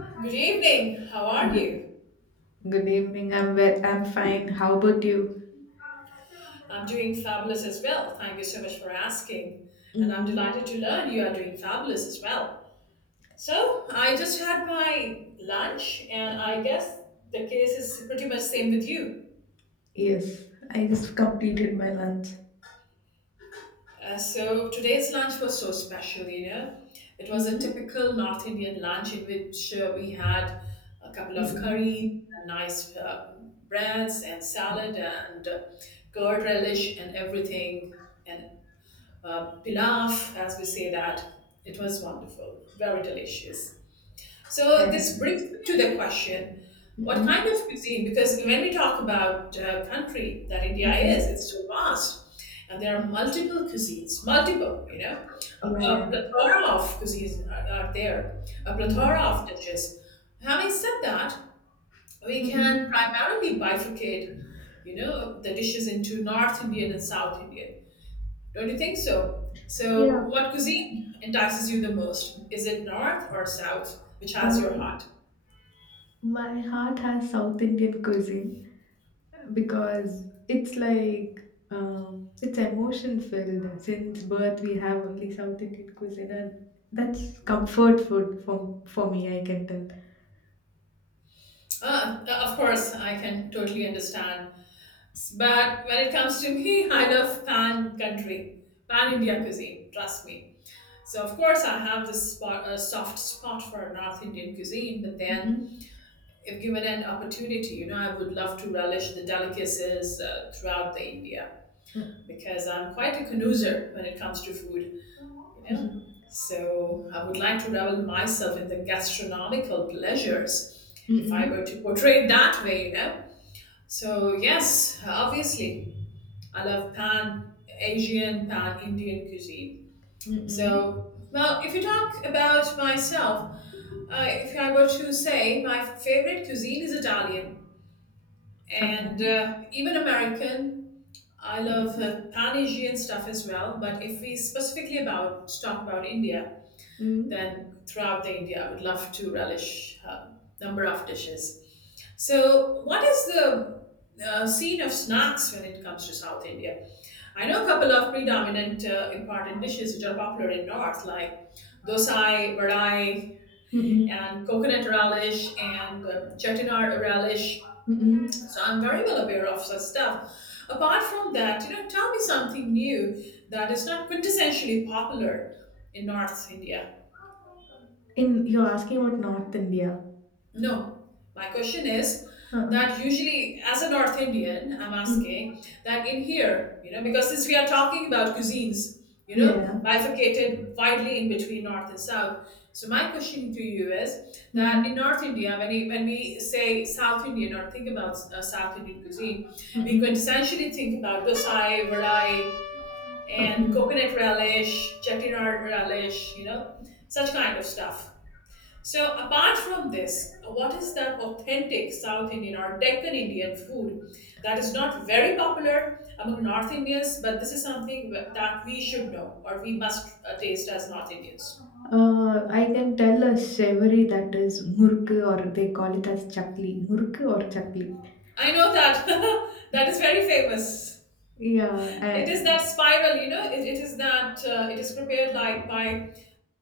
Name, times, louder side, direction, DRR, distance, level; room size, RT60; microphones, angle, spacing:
voice 1, 0.2-1.8 6.4-9.5 10.0-12.5 13.4-16.9 17.3-19.1 20.9-21.0 24.0-30.6 31.0-32.0 32.3-33.4 33.7-37.9 38.3-38.4 39.2-41.3 41.6-43.7 44.2-45.4 45.6-46.5 47.0-59.9 60.4-61.4 62.2-64.3 64.8-67.7 68.5-69.3 69.7-73.9 74.2-74.9 75.9-76.0 91.7-94.5 94.8-95.0 95.3-98.4 98.9-100.4 100.7-105.5 106.4-111.5 111.9-115.2 115.5-115.8 116.3-120.9 121.3-123.2 123.5-125.9 126.5-127.4 127.7-129.7 130.5-131.0 131.3-137.5 138.7-140.7 141.4-146.5 146.8-147.6 147.9-150.2 150.6-151.5 152.0-153.7 154.1-163.2 164.1-167.6 168.5-175.4 175.9-176.9 180.5-180.9 181.3-188.9 189.3-189.6 189.8-192.4 192.7-202.5 203.3-206.7 207.1-208.0 208.8-221.5 228.4-230.9 231.8-236.4, left 1 dB, 45° left, -1 dB, 0.8 m, -27 dB
voice 2, 2.6-5.3 5.5-6.9 9.9-10.4 18.5-18.6 20.0-20.4 20.7-22.3 22.6-22.7 23.4-23.7 27.3-27.7 31.4-31.8 34.7-34.8 44.4-44.5 44.8-45.0 47.0-47.3 50.8-51.2 55.1-56.1 58.9-59.1 62.4-62.7 64.6-64.8 69.9-70.2 74.4-74.8 76.2-78.5 79.3-80.2 80.5-81.3 81.7-82.2 82.5-86.5 86.9-89.8 99.2-99.4 105.3-105.6 111.9-112.1 115.3-116.0 121.1-121.5 130.3-130.8 133.9-134.0 138.8-139.3 141.6-141.8 147.0-147.3 159.3-159.7 163.7-164.1 165.6-166.2 167.6-168.3 177.2-177.8 178.2-180.0 182.5-182.8 185.1-185.5 189.3-189.8 194.5-194.9 199.2-199.3 199.7-200.1 203.0-203.8 218.2-218.4 221.4-228.1 231.4-232.5 235.3-235.6, left 3 dB, 75° left, 3 dB, 0.6 m, -26 dB
sound 1, 196.9-197.0 197.6-198.9 199.6-200.4 200.8-200.9 201.2-206.8 207.5-207.6 207.8-208.8 209.7-210.8, left 4 dB, 85° right, 1.2 m, -39 dB
2.6 x 2.0 x 2.5 m, 0.66 s
head